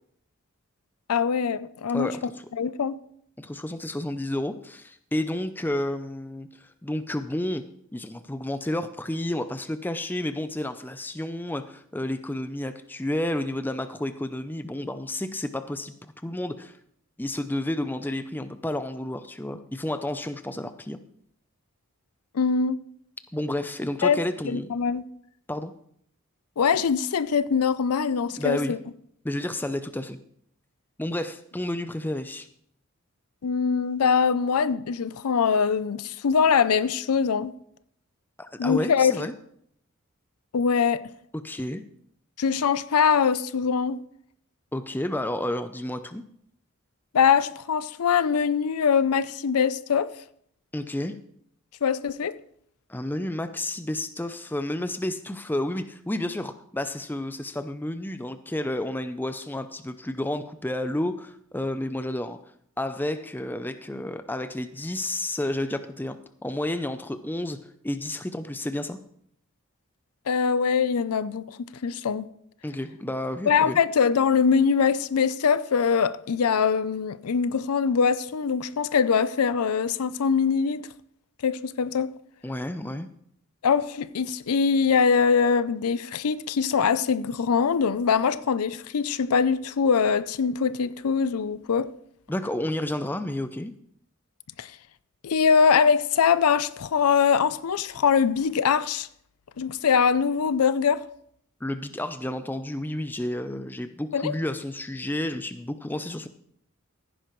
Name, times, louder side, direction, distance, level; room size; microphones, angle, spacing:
voice 1, 1.1-2.1 2.6-3.0 22.3-22.8 24.0-25.0 26.6-28.8 33.4-37.5 38.6-39.1 40.5-41.0 42.4-44.0 47.1-50.1 51.8-52.4 70.3-71.6 71.8-72.3 73.5-80.9 81.4-82.1 83.6-91.9 94.6-94.7 95.2-99.1 99.6-101.0 104.1-104.3, left 6 dB, 85° left, 0.5 m, -23 dB
voice 2, 1.9-2.3 3.4-7.7 7.9-16.8 17.2-21.0 23.3-24.7 25.5-25.7 28.4-28.7 29.2-30.2 31.0-32.5 38.4-39.3 41.3-41.8 44.7-46.2 50.7-51.2 52.9-62.4 62.8-67.6 67.8-69.0 72.6-73.8 82.4-83.1 92.3-93.7 101.6-106.3, left 1 dB, 10° left, 0.5 m, -31 dB
15.5 x 10.0 x 3.1 m
head